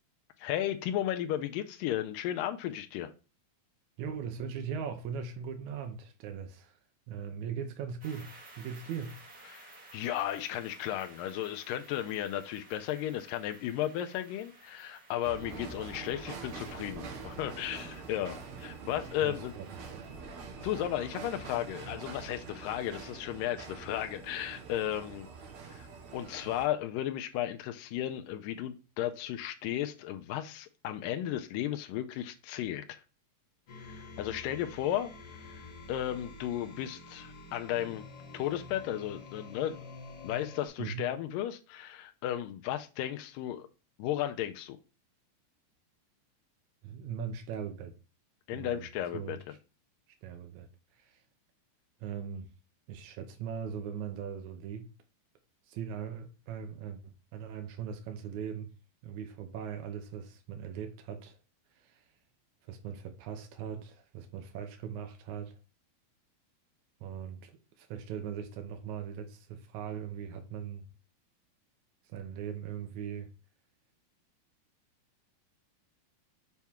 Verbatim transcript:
Hey, Timo, mein Lieber, wie geht's dir? Einen schönen Abend wünsche ich dir. Jo, das wünsche ich dir auch. Wunderschönen guten Abend, Dennis. Äh, mir geht's ganz gut. Wie geht's dir? Ja, ich kann nicht klagen. Also es könnte mir natürlich besser gehen, es kann einem immer besser gehen, aber mir geht's auch nicht schlecht, ich bin zufrieden. Ja. Was, Ja, ähm, super. du sag mal, ich habe eine Frage. Also was heißt eine Frage? Das ist schon mehr als eine Frage. Ähm, und zwar würde mich mal interessieren, wie du dazu stehst, was am Ende des Lebens wirklich zählt. Also stell dir vor, ähm, du bist an deinem Todesbett, also äh, ne, weißt, dass du Mhm. sterben wirst. Ähm, was denkst du, woran denkst du In meinem Sterbebett. in In deinem meinem Sterbebett? Ja? Tod-Sterbebett. Ähm, Ich schätze mal, so wenn man da so liegt, sieht einem, einem, einem- an einem schon das ganze Leben irgendwie vorbei. Alles, was man erlebt hat, was man verpasst hat, was man falsch gemacht hat. Und vielleicht stellt man sich dann nochmal die letzte Frage, irgendwie hat man sein Leben irgendwie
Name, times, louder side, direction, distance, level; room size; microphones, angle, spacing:
voice 1, 0.4-3.1 9.5-19.5 20.6-25.3 25.7-25.9 26.1-33.0 33.8-35.6 35.9-38.0 38.3-39.8 40.2-43.7 44.0-44.8 48.5-49.4, left 12 dB, 90° left, 1.9 m, -34 dB
voice 2, 4.0-6.8 7.1-9.5 19.2-20.0 40.8-41.1 46.8-47.9 48.5-48.9 49.1-49.4 50.2-51.2 52.0-52.5 52.9-54.9 55.7-58.7 59.0-61.4 61.7-62.0 62.6-65.6 67.0-70.9 72.0-73.3, right 7 dB, 90° right, 1.6 m, -40 dB
sound 1, 8.0-20.1, right 2 dB, 30° right, 1.8 m, -56 dB
sound 2, 15.2-26.7, right 5 dB, 65° right, 1.9 m, -45 dB
sound 3, 33.7-40.7, left 3 dB, 50° left, 2.0 m, -48 dB
7.1 x 3.6 x 4.3 m
omnidirectional pair, 4.5 m